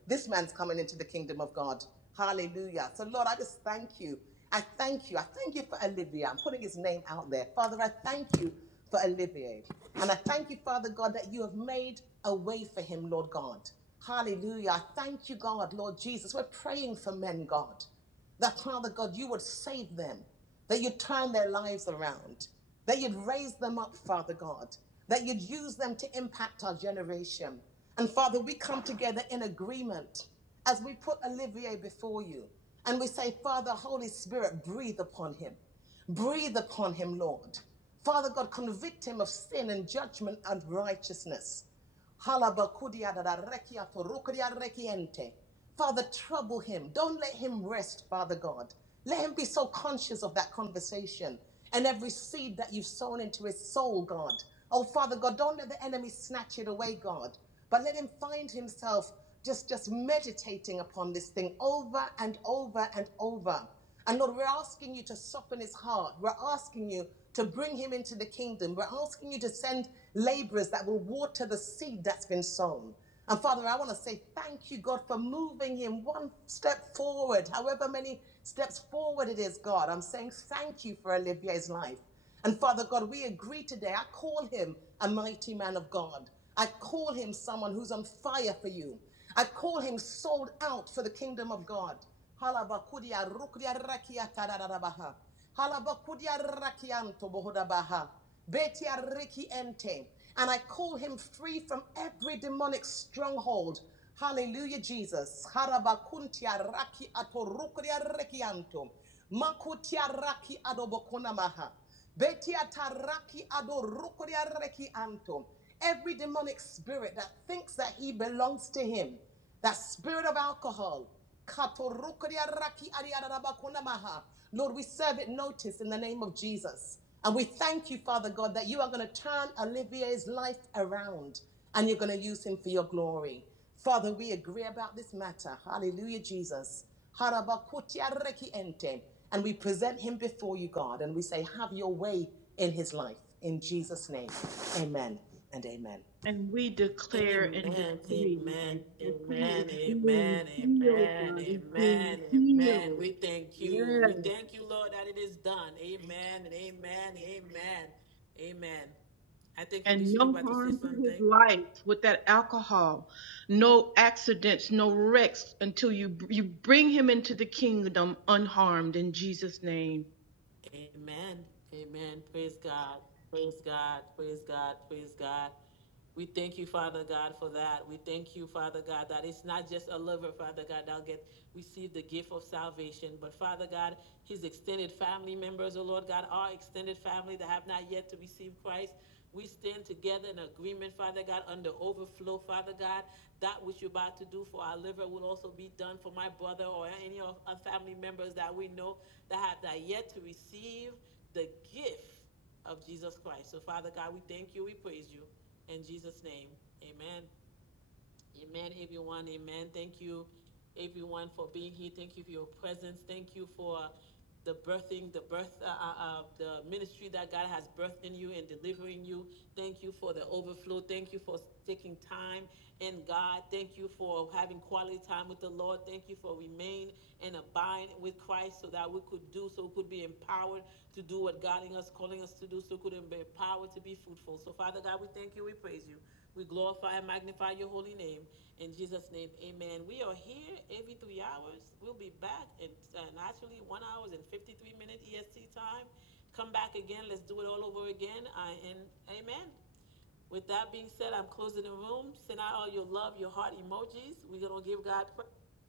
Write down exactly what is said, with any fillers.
this man's coming into the kingdom of God. Hallelujah. So Lord, I just thank you. I thank you. I thank you for Olivier. I'm putting his name out there. Father, I thank you for Olivier. And I thank you, Father God, that you have made a way for him, Lord God. Hallelujah. I thank you, God, Lord Jesus. We're praying for men, God, that, Father God, you would save them, that you'd turn their lives around, that you'd raise them up, Father God, that you'd use them to impact our generation. And Father, we come together in agreement as we put Olivier before you. And we say, Father, Holy Spirit, breathe upon him. Breathe upon him, Lord. Father God, convict him of sin and judgment and righteousness. Father, trouble him. Don't let him rest, Father God. Let him be so conscious of that conversation and every seed that you've sown into his soul, God. Oh, Father God, don't let the enemy snatch it away, God. But let him find himself just, just meditating upon this thing over and over and over. And Lord, we're asking you to soften his heart. We're asking you to bring him into the kingdom. We're asking you to send laborers that will water the seed that's been sown. And Father, I want to say thank you, God, for moving him one step forward, however many steps forward it is, God. I'm saying thank you for Olivier's life. And Father God, we agree today. I call him a mighty man of God. I call him someone who's on fire for you. I call him sold out for the kingdom of God. And I call him free from every demonic stronghold. Hallelujah, Jesus. Every demonic spirit that thinks that he belongs to him, that spirit of alcohol, Lord, we serve it notice in the name of Jesus. And we thank you, Father God, that you are going to turn Olivier's life around and you're going to use him for your glory. Father, we agree about this matter. Hallelujah, Jesus. And we present him before you, God, and we say, have your way in his life. In Jesus' name, amen and amen. And we declare and Amen, decree amen, that he amen, is healed, amen, healed, amen, God, he's being amen, amen. healed. We thank you. Yes. We thank you, Lord, that it is done. Amen and amen, amen, amen. I think And Felicia, you no about to say harm to his something. life with that alcohol, no accidents, no wrecks until you you bring him into the kingdom unharmed in Jesus' name. Amen, amen. Praise God, praise God, praise God, praise God. We thank you, Father God, for that. We thank you, Father God, that it's not just a lover, Father God, that'll get receive the gift of salvation, but Father God, his extended family members, oh Lord God, our extended family that have not yet to receive Christ. We stand together in agreement, Father God, under overflow, Father God. That which you're about to do for our liver will also be done for my brother or any of our family members that we know that have not yet to receive the gift of Jesus Christ. So, Father God, we thank you, we praise you. In Jesus' name, amen. Amen, everyone. Amen. Thank you, everyone, for being here. Thank you for your presence. Thank you for the birthing, the birth, uh, uh, the ministry that God has birthed in you and delivering you. Thank you for the overflow. Thank you for taking time in God. Thank you for having quality time with the Lord. Thank you for remain and abide with Christ so that we could do, so we could be empowered to do what God is calling us to do, so we could be empowered to be fruitful. So, Father God, we thank you, we praise you. We glorify and magnify your holy name. In Jesus' name, amen. We are here every three hours. We'll be back in uh, naturally one hour and fifty-three minute E S T time. Come back again. Let's do it all over again. Uh, and amen. With that being said, I'm closing the room. Send out all your love, your heart emojis. We're going to give God praise.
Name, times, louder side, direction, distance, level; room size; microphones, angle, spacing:
voice 1, 0.1-1.8 2.1-4.2 4.5-8.5 8.9-11.9 12.2-13.6 14.0-17.8 18.4-20.2 20.7-22.4 22.9-24.7 25.1-27.6 28.0-30.3 30.7-32.5 32.8-35.6 36.1-37.6 38.0-41.6 42.2-45.3 45.8-48.7 49.1-51.4 51.7-54.4 54.7-57.3 57.7-59.1 59.4-63.7 64.1-67.1 67.3-69.9 70.1-72.9 73.3-78.2 78.6-82.0 82.4-84.7 85.0-86.3 86.6-89.0 89.3-92.0 92.4-95.1 95.6-98.1 98.5-100.1 100.4-103.8 104.2-108.9 109.3-111.7 112.2-115.4 115.8-119.2 119.6-121.1 121.5-124.2 124.5-126.8 127.2-131.4 131.7-133.4 133.8-136.7 137.1-139.0 139.3-142.3 142.6-143.1 143.4-146.0, right 2 dB, 15° right, 0.6 m, -35 dB
voice 2, 146.2-147.8 148.1-148.5 149.0-153.0 153.6-154.3 159.9-170.1, right 5 dB, 65° right, 0.5 m, -27 dB
voice 3, 147.1-157.9 158.4-158.9 159.5-161.2 170.7-173.0 173.3-175.5 176.2-188.9 189.3-201.0 201.3-202.2 202.6-205.3 205.7-206.6 206.8-207.3 208.3-210.3 210.8-213.9 214.5-219.2 219.6-221.4 221.7-226.9 227.2-236.0 236.4-238.3 238.6-245.9 246.3-249.6 250.3-255.2, right 4 dB, 90° right, 0.9 m, -39 dB
27.0 x 12.0 x 3.5 m
head